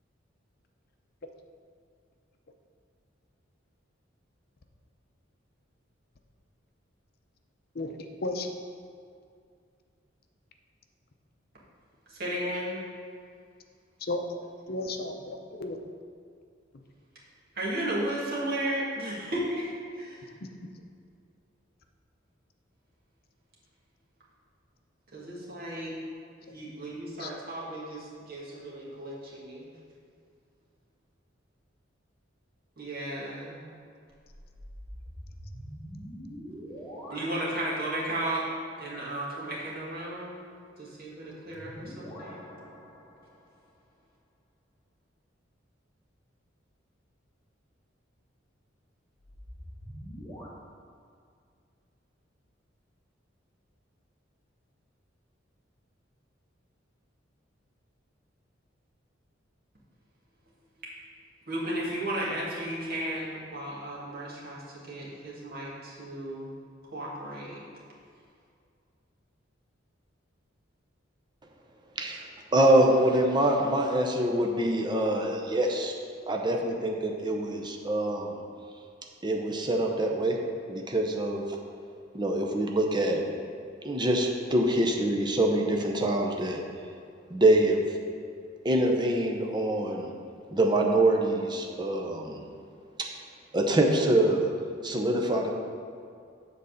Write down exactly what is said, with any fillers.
Filling in. Are you in the woods somewhere? Cause it's like you when you start talking, it just gets really glitchy. Yeah. You want to kind of go back out and uh, come back in around to see if it'll clear up or something? Ruben, if you want to answer, you can while uh, Merce tries to get his mic to cooperate. Uh, well, then my, my answer would be uh, yes. I definitely think that it was um, it was set up that way because of, you know, if we look at just through history, so many different times that they have intervened on the minorities' um, attempts to solidify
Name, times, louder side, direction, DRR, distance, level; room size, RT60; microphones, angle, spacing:
voice 1, 7.7-8.5 14.0-14.2 14.7-15.8 27.2-27.3, left 2 dB, 50° left, 5 dB, 0.7 m, -34 dB
voice 2, 12.1-12.8 17.6-19.7 20.0-20.3 25.1-25.9 26.4-29.7 32.8-33.6 37.1-38.4 38.8-40.5 40.8-42.6 61.5-66.5 66.9-67.6, right 1 dB, 50° right, -5 dB, 1.9 m, -34 dB
sound 1, 34.2-38.6 41.5-43.6 49.2-50.5, equal, 15° left, 1.4 m, -44 dB
voice 3, 72.0-76.0 76.3-78.4 79.2-80.4 80.7-81.4 82.1-83.2 83.8-86.6 87.3-87.8 88.6-90.1 90.5-92.4 93.5-94.5 94.8-95.5, right 1 dB, 25° right, 1 dB, 0.7 m, -25 dB
7.9 x 4.1 x 6.5 m, 2.3 s
head